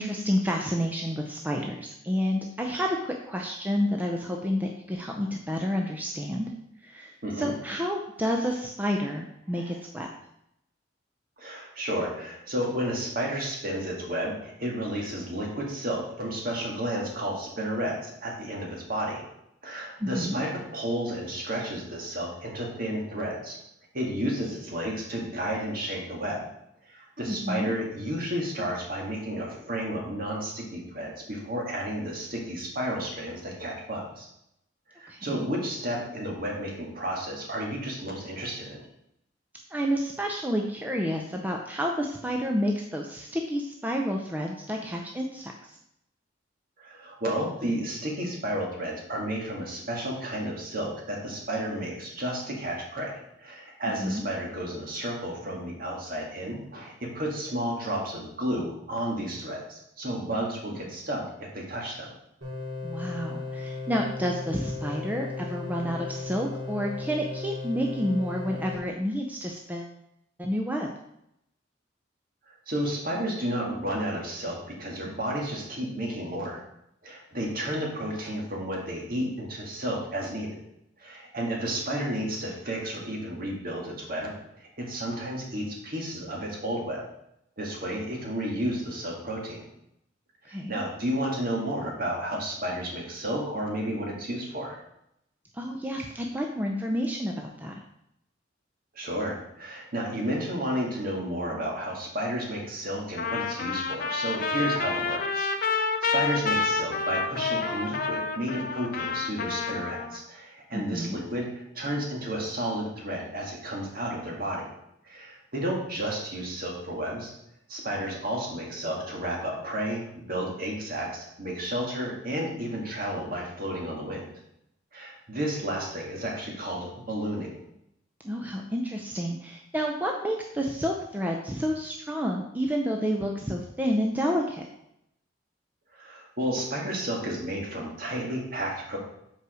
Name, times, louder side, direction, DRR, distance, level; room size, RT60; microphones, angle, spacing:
voice 1, 0.0-6.5 6.8-10.1 20.0-20.4 27.3-27.7 35.1-35.5 39.7-45.8 53.8-54.2 62.8-69.9 70.4-70.9 90.5-90.8 95.5-97.8 110.7-111.2 128.2-134.7, equal, 10° right, 1 dB, 0.6 m, -30 dB
voice 2, 11.4-19.2 19.6-23.6 23.9-26.5 26.9-34.3 34.9-38.8 46.8-62.1 72.7-76.6 77.0-80.6 81.0-87.0 87.6-89.7 90.4-94.8 98.9-105.7 106.0-114.7 115.0-117.3 117.7-124.3 124.9-127.6 135.9-139.0, right 1 dB, 50° right, -1 dB, 1.9 m, -32 dB
sound 1, 62.4-68.8, left 3 dB, 70° right, 3.0 m, -36 dB
Trumpet, 103.2-110.2, left 4 dB, 50° left, 0.7 m, -29 dB
5.5 x 4.9 x 6.2 m, 0.77 s
head